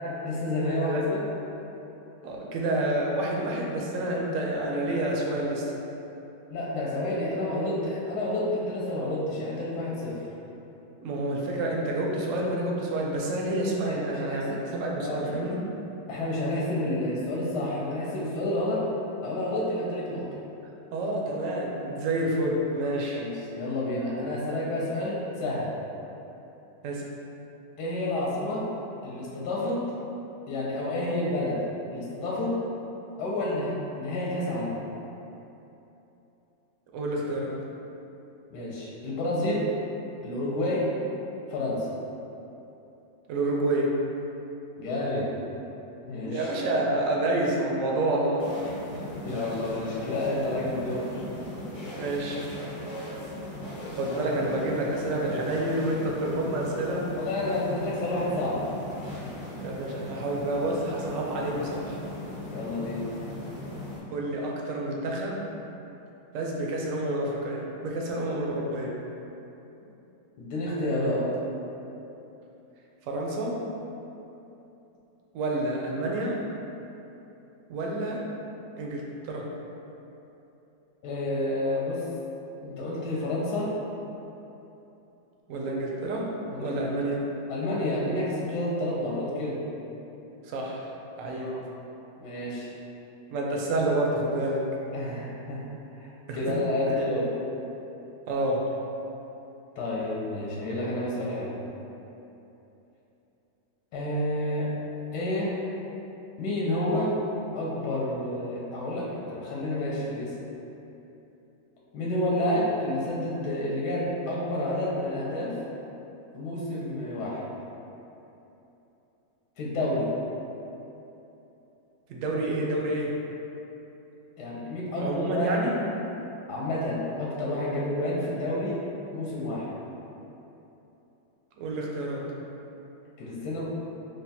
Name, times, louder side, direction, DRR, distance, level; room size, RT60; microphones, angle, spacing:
voice 1, 0.2-1.2 6.5-10.2 13.4-13.5 13.8-14.6 15.0-15.3 16.1-18.8 19.2-20.3 23.1-25.7 27.8-28.7 29.0-29.8 30.5-31.6 31.9-32.6 33.2-34.8 38.5-39.7 40.2-40.9 41.5-41.9 44.8-45.3 46.0-46.5 48.9-51.2 57.2-58.7 62.5-63.1 70.4-71.3 81.0-82.0 82.6-83.7 86.5-87.0 87.5-89.6 91.4-91.7 92.2-92.7 94.9-95.7 96.0-96.1 96.3-97.3 99.8-101.6 103.9-104.7 105.1-105.6 106.4-107.1 107.5-110.3 111.9-115.6 116.3-117.5 119.6-120.1 124.4-125.7 126.5-128.8 129.1-129.7 133.2-133.6, left 1 dB, 70° left, -5 dB, 1.1 m, -29 dB
voice 2, 2.2-5.7 11.0-15.6 20.9-23.2 26.8-27.0 36.9-37.5 43.3-44.0 46.2-48.4 52.0-52.4 54.0-57.1 59.6-62.0 64.1-65.4 66.3-68.9 73.1-73.6 75.3-76.4 77.7-78.3 78.8-79.5 85.5-86.3 86.6-87.3 90.4-90.8 91.2-91.6 93.3-94.7 96.3-96.6 96.9-97.0 98.3-98.7 122.1-123.2 125.0-125.8 131.6-132.2, right 1 dB, 70° right, -2 dB, 0.7 m, -28 dB
sound 1, 48.4-64.0, left 1 dB, 25° left, 0.7 m, -38 dB
3.4 x 2.3 x 4.1 m, 3.0 s
omnidirectional pair, 1.9 m